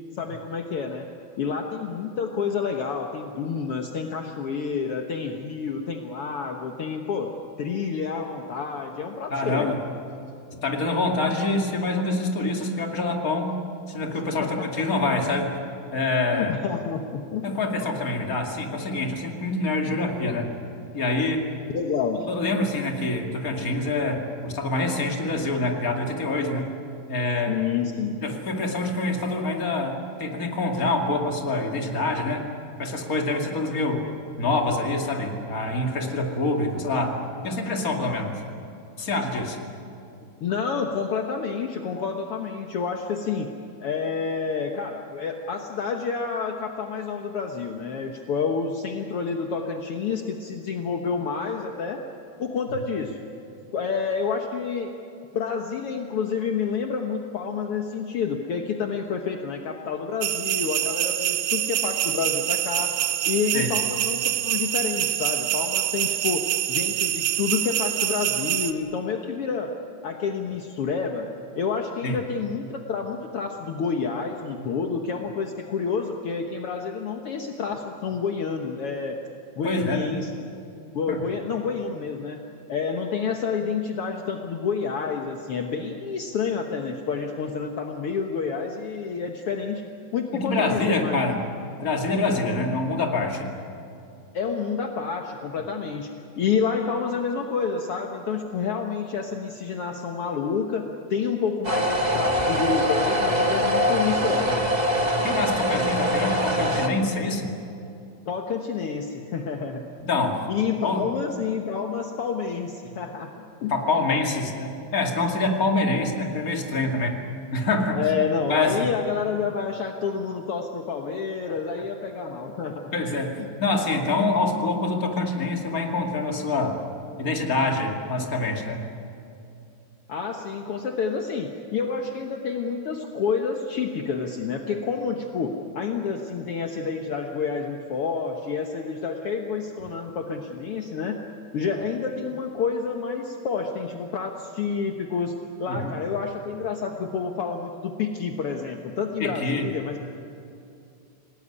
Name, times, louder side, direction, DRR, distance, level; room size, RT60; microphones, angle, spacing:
voice 1, 0.1-1.0 1.4-7.3 7.6-9.7 14.4-14.8 16.3-17.6 21.7-22.3 27.5-28.2 40.4-43.5 43.8-52.0 52.4-53.2 53.7-54.9 55.3-62.9 63.2-69.8 70.0-71.3 71.6-79.2 79.6-80.3 80.9-82.4 82.7-89.8 90.1-91.4 94.3-96.1 96.4-104.6 108.3-109.9 110.5-113.7 117.9-122.9 123.4-123.5 130.1-141.2 141.5-145.3 145.6-150.0, left 5 dB, 65° left, 3 dB, 1.5 m, -29 dB
voice 2, 9.3-9.8 10.6-13.6 13.9-15.6 15.9-16.5 17.4-20.5 20.9-21.5 22.3-26.7 27.1-27.6 28.2-32.5 32.8-34.0 34.4-37.2 37.4-38.4 39.0-39.6 63.5-63.7 72.0-72.2 79.6-80.1 81.1-81.2 90.3-91.4 91.8-93.5 105.2-107.5 110.1-110.4 110.8-111.1 113.7-117.2 117.5-118.0 118.5-118.8 121.5-121.6 122.2-122.3 122.9-126.8 127.2-128.8 145.7-145.9 149.2-149.7, left 2 dB, 30° left, 2 dB, 2.1 m, -26 dB
sound 1, 60.2-68.7, right 13 dB, 70° right, 2.2 m, -25 dB
untitled toilet flushing, 101.6-106.9, equal, 30° right, 0.7 m, -23 dB
28.5 x 18.5 x 10.0 m, 2.6 s
omnidirectional pair, 4.3 m